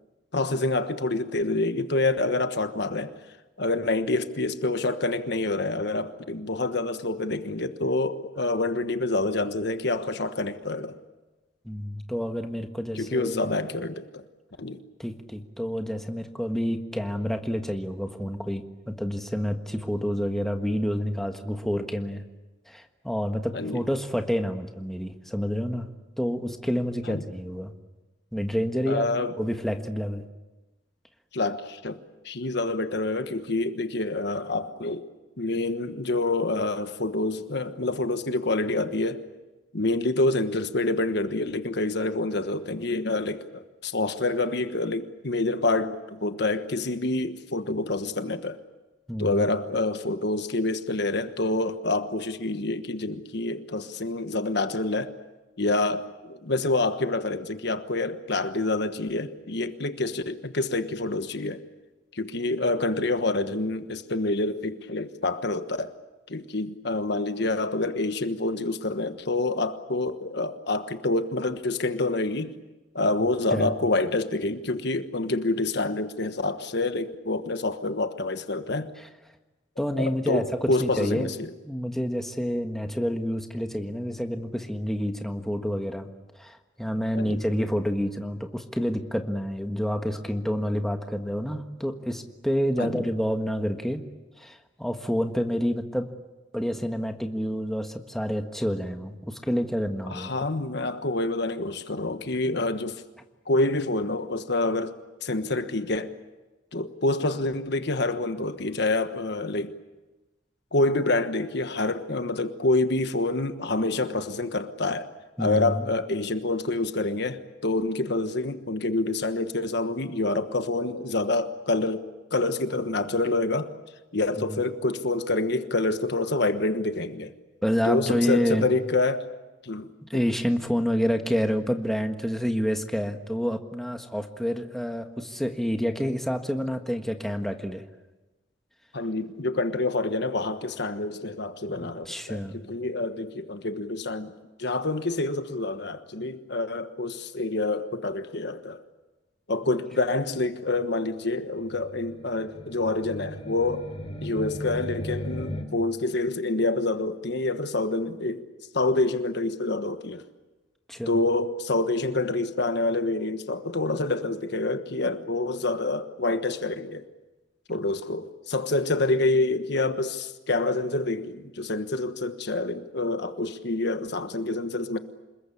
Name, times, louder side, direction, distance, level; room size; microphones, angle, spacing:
voice 1, 0.3-3.1 3.6-11.0 12.9-14.2 14.6-14.8 23.5-23.8 27.1-27.2 28.9-29.3 31.3-35.1 35.4-39.2 39.7-48.6 49.2-55.1 55.6-61.6 62.1-65.9 66.3-72.5 72.9-78.9 80.0-81.5 87.1-87.4 92.8-93.0 100.1-103.0 103.5-104.9 105.2-106.1 106.7-109.7 110.7-115.1 115.4-123.7 124.1-127.3 127.8-129.3 129.6-130.2 138.9-144.3 144.6-148.8 149.5-153.9 154.2-158.4 158.7-160.2 161.1-167.0 167.7-175.0, left 2 dB, 60° left, 1.3 m, -27 dB
voice 2, 11.6-13.5 15.0-22.2 22.7-25.9 26.2-27.7 28.3-30.3 49.1-49.5 73.5-73.7 79.8-81.3 81.6-86.1 86.4-94.0 94.4-96.1 96.5-100.3 115.4-115.9 124.4-124.6 127.6-128.7 130.1-137.8 141.7-142.6 160.9-161.2, equal, ahead, 1.5 m, -28 dB
sound 1, 151.6-155.6, left 1 dB, 30° left, 3.0 m, -36 dB
27.0 x 21.5 x 8.6 m
head